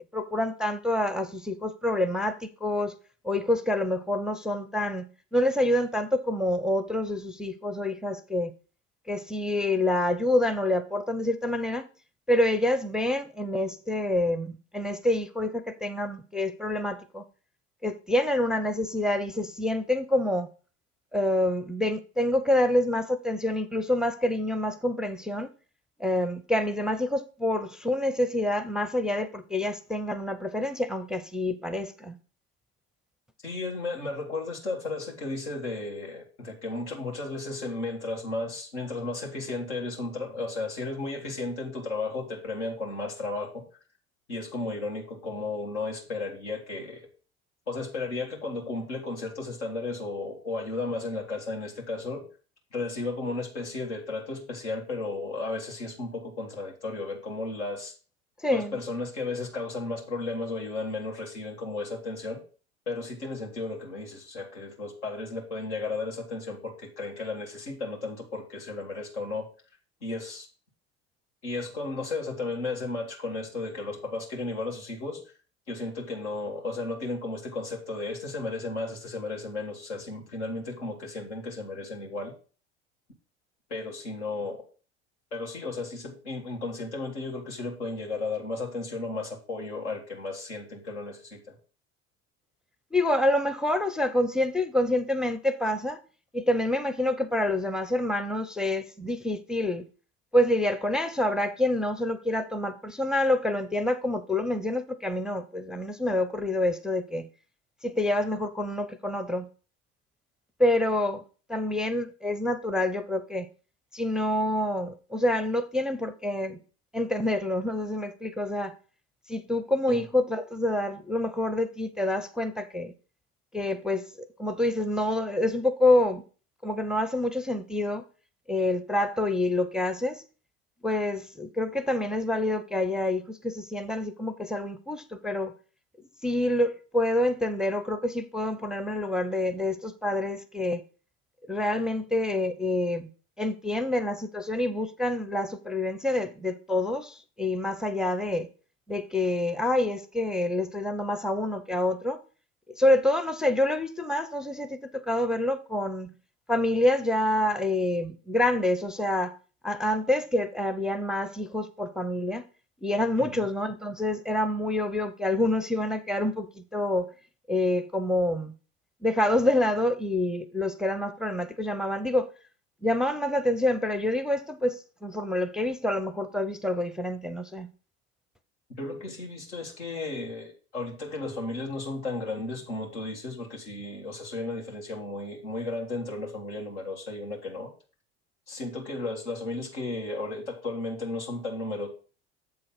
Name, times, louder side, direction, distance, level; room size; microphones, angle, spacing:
voice 1, 0.0-3.0 3.2-8.5 9.1-11.9 12.3-17.2 17.8-20.5 21.1-25.5 26.0-32.2 58.4-58.8 92.9-96.0 96.3-99.8 100.3-107.3 107.8-109.5 110.6-111.2 111.5-113.5 113.9-116.6 116.9-118.8 119.3-122.9 123.5-126.2 126.6-128.0 128.5-130.2 130.8-135.5 136.0-140.8 141.5-143.1 143.4-148.5 148.9-152.2 152.7-156.1 156.5-159.4 159.6-162.4 162.8-167.1 167.5-168.5 169.0-172.3 172.8-177.7, left 1 dB, ahead, 0.5 m, -27 dB
voice 2, 33.4-43.7 44.3-47.1 47.7-52.3 52.7-57.9 58.5-62.4 62.9-69.5 70.0-70.5 71.4-75.2 75.7-82.3 83.7-84.6 85.3-91.6 119.9-120.0 163.2-163.5 178.8-187.7 188.5-191.9, left 3 dB, 85° left, 1.9 m, -34 dB
7.6 x 3.9 x 5.9 m
hypercardioid pair, 70°, 34 cm